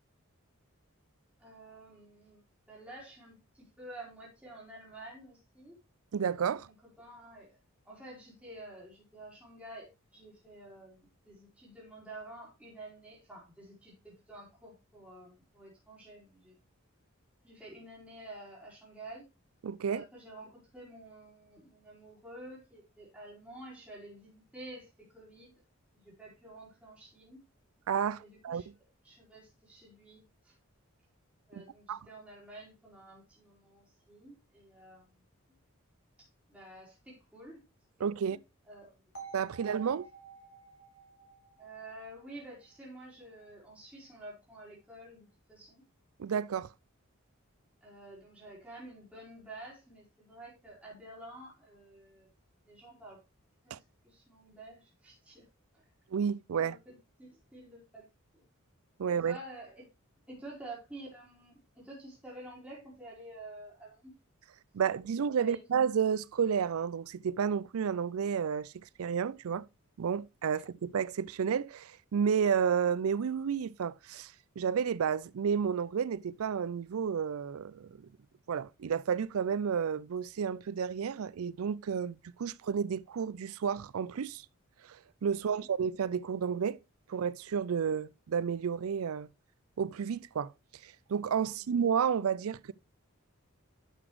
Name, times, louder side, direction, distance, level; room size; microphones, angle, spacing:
voice 1, 1.4-2.4 2.7-5.8 6.6-7.6 7.8-16.6 17.4-19.2 19.9-25.5 25.9-27.4 28.2-28.7 29.0-30.5 31.5-35.3 36.2-37.6 38.2-38.4 38.7-39.0 41.6-45.8 47.8-52.3 52.6-53.2 53.6-55.4 56.6-56.9 57.2-58.1 58.3-58.4 59.1-59.8 60.3-64.1 64.8-64.9 65.4-65.6 70.5-70.6 85.5-85.6, right 1 dB, 5° right, 3.8 m, -50 dB
voice 2, 6.1-6.7 19.6-20.0 27.9-28.6 31.5-31.6 31.9-32.0 38.0-38.4 39.3-40.1 46.2-46.7 53.7-53.8 56.1-56.8 59.0-59.4 64.7-69.7 70.0-78.1 78.5-84.5 84.8-86.8 87.1-89.3 89.8-90.5 90.8-92.7, right 7 dB, 80° right, 0.4 m, -31 dB
sound 1, 39.1-43.1, right 5 dB, 75° left, 2.4 m, -51 dB
11.0 x 6.0 x 3.1 m
head